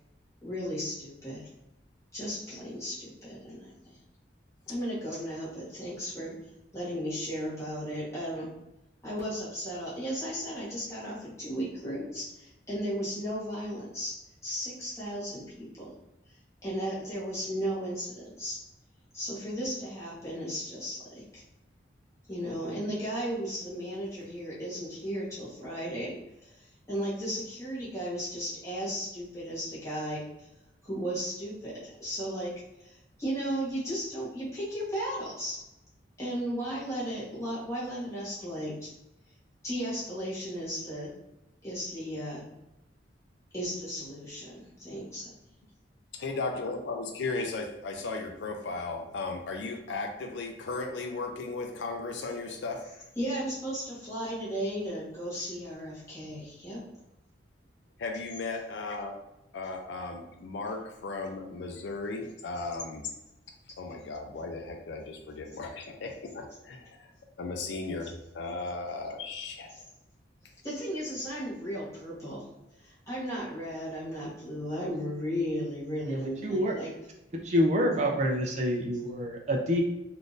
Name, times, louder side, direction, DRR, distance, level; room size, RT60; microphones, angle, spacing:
voice 1, 0.4-1.4 2.1-4.0 4.7-6.4 6.7-8.5 9.0-14.1 14.4-15.9 16.6-18.6 19.1-21.4 22.3-26.2 26.4-30.2 30.8-35.6 36.2-38.9 39.6-41.1 41.6-42.5 43.5-45.3 52.9-56.8 58.1-58.2 69.7-69.8 70.6-72.5 72.8-76.9, equal, 15° left, -8 dB, 1.2 m, -35 dB
voice 2, 46.1-52.8 58.0-59.1 59.5-63.1 63.8-67.1 67.4-69.7, left 3 dB, 70° left, 3 dB, 0.4 m, -36 dB
voice 3, 76.0-76.7 77.4-79.8, equal, 35° right, 2 dB, 0.3 m, -27 dB
3.6 x 2.5 x 2.5 m, 0.89 s
head